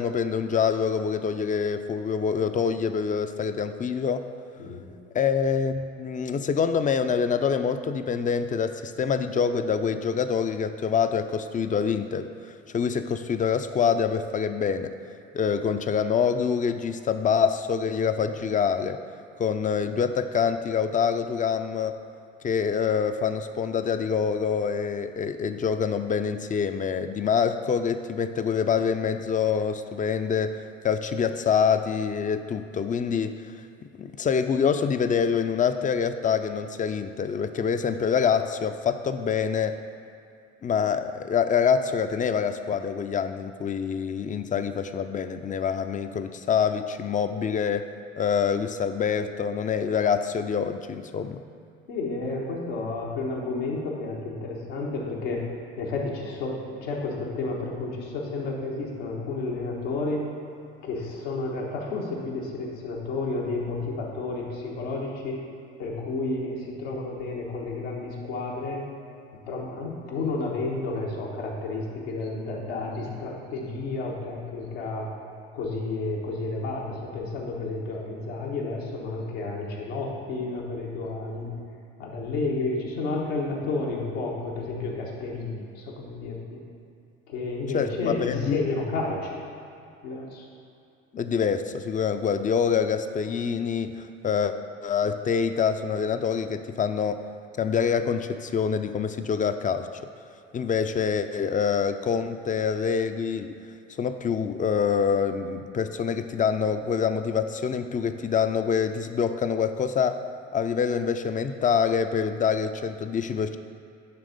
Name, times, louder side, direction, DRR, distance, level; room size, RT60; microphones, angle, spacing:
voice 1, 0.0-4.2 5.1-14.9 15.3-19.0 19.4-22.0 22.4-33.5 34.0-39.8 40.6-47.9 48.2-51.4 87.7-88.6 91.1-94.5 94.8-97.2 97.6-100.1 100.5-103.6 104.0-110.2 110.5-113.6, left 6 dB, 25° left, 9 dB, 0.4 m, -26 dB
voice 2, 51.9-55.4 55.8-60.2 60.8-65.4 65.8-68.8 69.5-75.1 75.5-81.5 82.0-86.6 87.3-89.4 90.0-90.5, left 3 dB, 85° left, -2 dB, 1.3 m, -31 dB
9.8 x 3.4 x 5.2 m, 2.5 s
hypercardioid pair, 70°, 31 cm